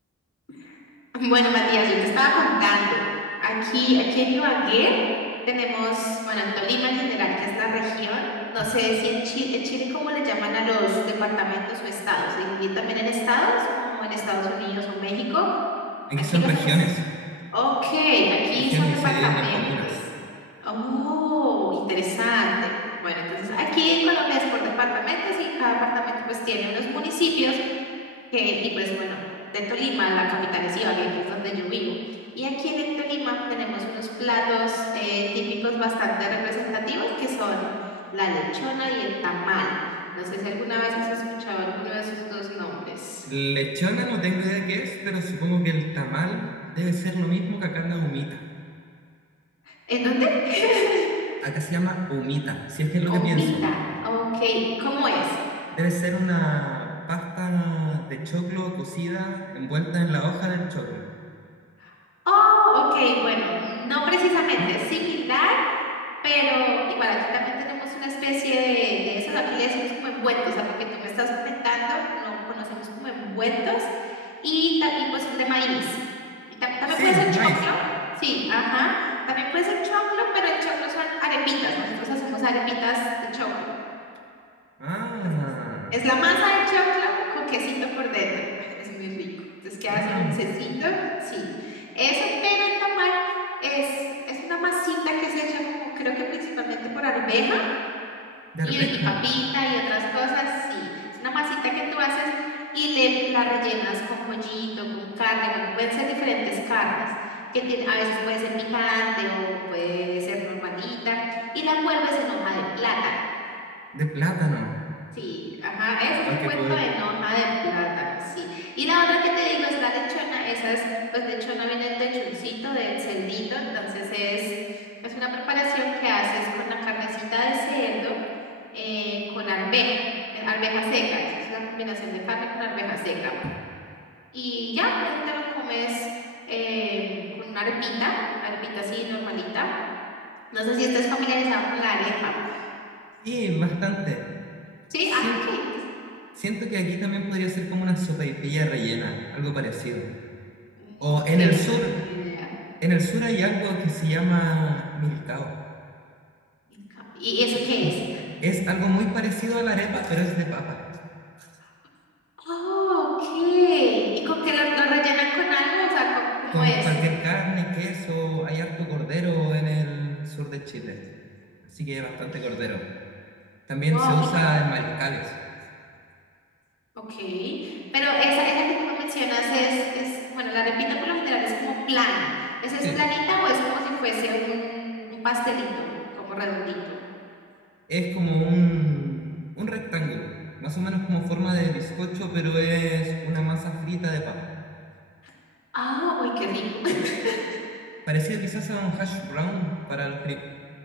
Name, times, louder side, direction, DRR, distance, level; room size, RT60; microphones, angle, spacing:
voice 1, 1.1-3.0 3.4-4.9 5.5-15.6 16.2-16.7 17.5-19.9 20.6-22.7 23.0-27.6 28.3-29.2 29.5-31.9 32.3-37.7 38.1-39.8 40.1-43.3 49.9-51.1 53.1-55.4 61.8-61.9 62.2-65.6 66.2-75.9 76.6-77.8 78.2-78.9 79.3-83.0 83.3-83.7 85.9-89.3 89.6-90.9 91.2-93.2 93.6-93.8 94.3-97.6 98.6-98.9 99.2-107.1 107.5-111.2 111.5-113.2 115.2-124.5 125.0-128.1 128.7-129.9 130.3-133.4 134.3-135.9 136.5-138.1 138.4-139.7 140.5-142.3 144.9-145.6 150.8-151.1 151.4-151.6 152.1-152.5 156.7-156.8 157.2-158.2 162.4-166.8 173.9-174.3 177.1-182.3 182.6-187.0 195.7-197.6, left 2 dB, 80° left, -4 dB, 3.2 m, -24 dB
voice 2, 16.1-17.0 18.7-20.0 43.3-48.4 51.4-53.6 55.7-61.0 64.6-64.7 77.0-77.6 84.8-85.9 89.9-90.3 98.5-99.2 113.9-114.7 116.1-116.8 133.4-133.5 143.2-144.2 145.2-145.4 146.4-150.1 151.0-151.9 152.8-155.5 157.8-157.9 158.4-160.8 166.5-171.0 171.8-172.8 173.7-175.2 182.8-183.0 187.9-190.3 190.6-194.4 198.1-200.3, right 1 dB, 55° right, 2 dB, 1.3 m, -25 dB
29.5 x 12.0 x 2.6 m, 2.3 s
head